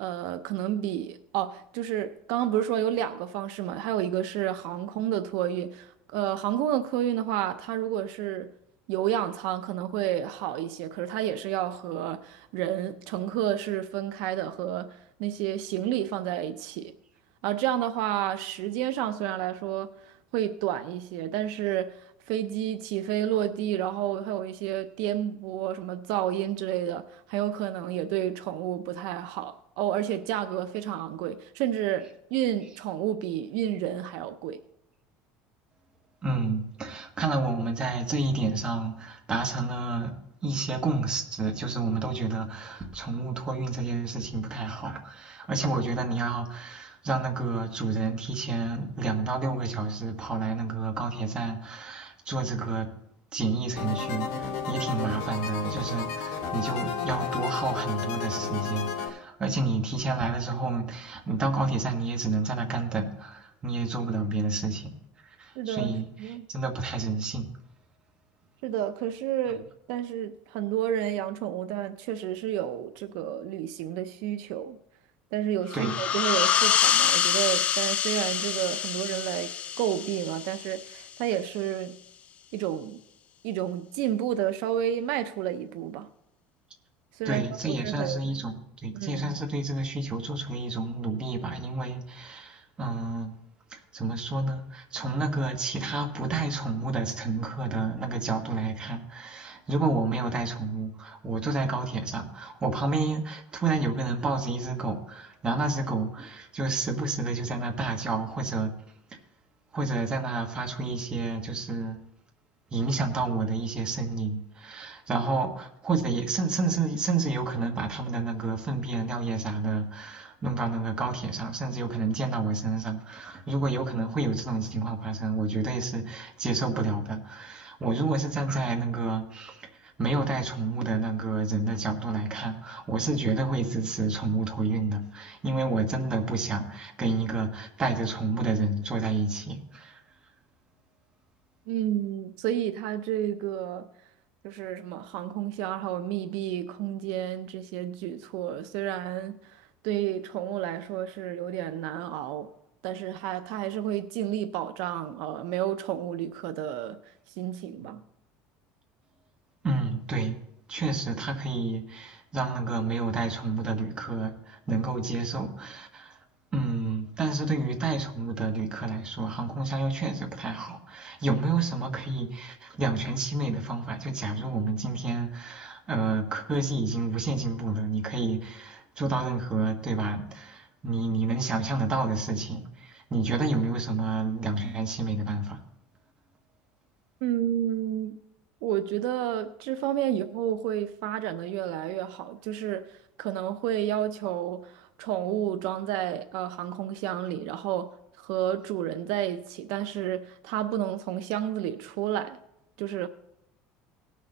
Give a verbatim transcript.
呃，可能比哦，就是刚刚不是说有两个方式嘛，还有一个是航空的托运。呃，航空的托运的话，它如果是有氧舱可能会好一些，可是它也是要和人乘客是分开的，和那些行李放在一起。啊，这样的话，时间上虽然来说会短一些，但是飞机起飞落地，然后还有一些颠簸、什么噪音之类的，很有可能也对宠物不太好哦，而且价格非常昂贵，甚至运宠物比运人还要贵。嗯，看来我们在这一点上达成了一些共识，就是我们都觉得宠物托运这件事情不太好，而且我觉得你要让那个主人提前两到六个小时跑来那个高铁站做这个检疫程序，也挺麻烦的，就是你就要多耗很多的时间，而且你提前来了之后，你到高铁站你也只能在那干等，你也做不了别的事情。是的，所以真的不太人性。是的，可是但是很多人养宠物，但确实是有这个旅行的需求，但是有需求对，就会有市场嘛。我觉得，但是虽然这个很多人来诟病啊，但是它也是一种一种进步的，稍微迈出了一步吧。虽然对，这也算是一种，对，这也算是对这个需求做出了一种努力吧。因为，嗯，怎么说呢？从那个其他不带宠物的乘客的那个角度来看，如果我没有带宠物，我坐在高铁上，我旁边突然有个人抱着一只狗，然后那只狗就时不时的就在那大叫，或者或者在那发出一些就是影响到我的一些声音，然后或者也甚甚至甚至有可能把他们的那个粪便、尿液啥的弄到那个高铁上，甚至有可能溅到我身上。如果有可能会有这种情况发生，我绝对是接受不了的。我如果是站在那个没有带宠物的那个人的角度来看，我是绝对会支持宠物托运的，因为我真的不想跟一个带着宠物的人坐在一起。嗯，所以它这个就是什么航空箱，还有密闭空间这些举措，虽然对宠物来说是有点难熬，但是还它还是会尽力保障呃没有宠物旅客的心情吧。嗯，对，确实它可以让那个没有带宠物的旅客能够接受。嗯，但是对于带宠物的旅客来说，航空箱又确实不太好。有没有什么可以两全其美的方法？就假如我们今天，呃，科技已经无限进步了，你可以做到任何，对吧？你你能想象得到的事情，你觉得有没有什么两全其美的办法？嗯，我觉得这方面以后会发展的越来越好，就是可能会要求宠物装在呃航空箱里，然后和主人在一起，但是它不能从箱子里出来，就是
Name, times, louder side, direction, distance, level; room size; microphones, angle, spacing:
voice 1, 0.0-8.5 8.9-16.9 17.4-34.6 65.6-65.9 66.2-66.5 68.6-74.8 75.3-82.0 82.5-83.0 83.4-86.1 87.1-87.4 87.8-88.4 88.9-89.3 141.7-143.9 144.4-152.5 152.8-157.0 157.4-158.0 187.2-188.2 188.6-202.4 202.8-203.1, right 12 dB, 70° right, 0.6 m, -30 dB
voice 2, 36.2-40.2 40.4-52.9 53.3-65.0 65.4-66.1 66.5-67.5 75.7-76.0 87.2-93.3 93.7-108.7 109.7-112.0 112.7-140.0 157.8-157.9 159.6-160.4 160.7-166.2 166.5-185.6, right 3 dB, 20° right, 1.5 m, -29 dB
sound 1, 53.8-59.1, left 6 dB, 75° left, 2.5 m, -32 dB
sound 2, 75.7-81.1, left 9 dB, 30° left, 0.3 m, -26 dB
18.5 x 6.4 x 3.9 m
cardioid pair, 160°, 5 cm